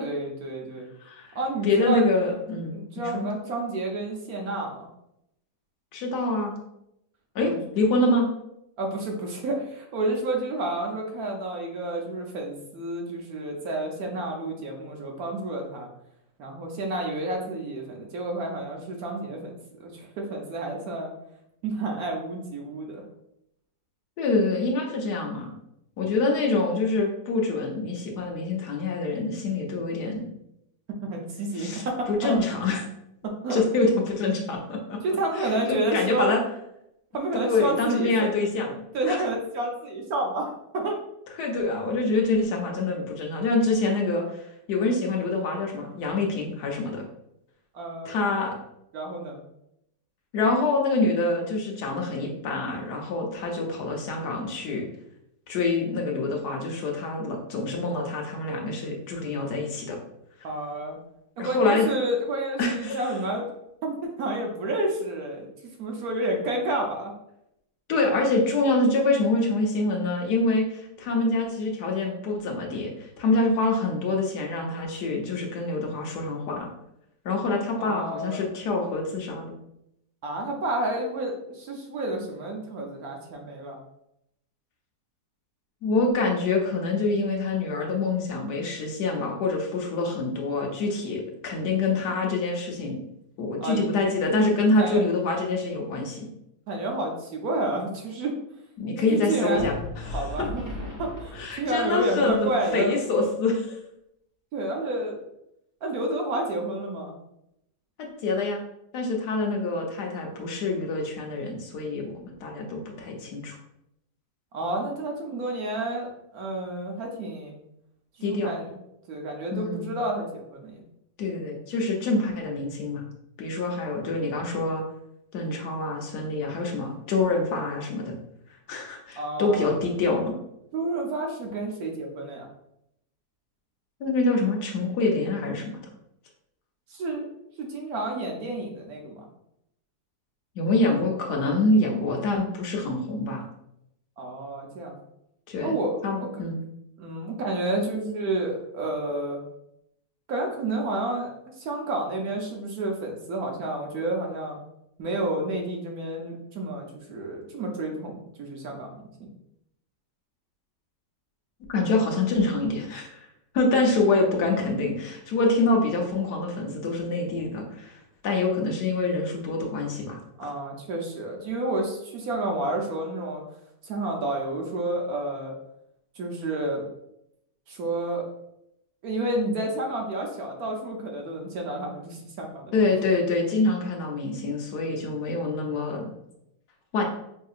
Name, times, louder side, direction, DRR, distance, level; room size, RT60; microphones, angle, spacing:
voice 1, 0.0-0.9 1.3-2.0 2.7-4.9 7.4-7.6 8.8-15.9 16.4-19.5 19.8-21.1 21.6-23.0 31.0-32.4 33.4-33.6 35.0-36.3 37.1-38.1 38.9-41.0 47.7-48.2 48.9-49.4 60.4-61.0 61.4-63.4 63.8-65.5 65.8-67.1 77.8-78.4 80.2-83.8 93.6-93.9 94.8-95.0 96.7-98.3 99.0-99.7 100.1-100.6 101.0-103.0 104.5-105.2 105.8-107.1 114.5-117.6 118.2-118.8 119.1-120.8 129.2-129.7 130.7-132.5 136.9-137.3 137.6-139.2 144.2-144.9 145.6-146.3 147.0-149.4 150.3-154.6 155.0-159.3 170.4-173.4 173.8-175.5 176.2-176.8 177.7-178.2 179.0-182.7, right 2 dB, 70° right, 1 dB, 1.2 m, -30 dB
voice 2, 1.6-3.2 5.9-6.6 7.3-8.3 24.2-25.5 26.0-30.3 31.6-32.8 33.5-35.0 35.4-36.4 37.3-39.2 41.4-47.0 48.0-48.5 50.3-54.8 55.5-60.0 61.4-61.9 62.6-63.0 67.9-76.7 77.2-79.5 85.8-93.0 93.4-96.3 98.8-99.7 100.0-100.5 101.3-103.8 108.2-108.6 108.9-113.6 118.2-118.5 119.5-119.9 121.2-123.0 123.4-124.8 125.3-128.1 128.7-130.3 134.0-135.8 140.6-143.5 145.5-145.7 146.0-146.6 161.7-163.3 163.5-170.5 182.7-186.1 186.9-187.0, left 3 dB, 80° left, 0 dB, 1.4 m, -26 dB
sound 1, 99.5-103.1, left 1 dB, 15° right, 0.8 m, -38 dB
5.5 x 2.7 x 2.4 m, 0.79 s
omnidirectional pair, 1.7 m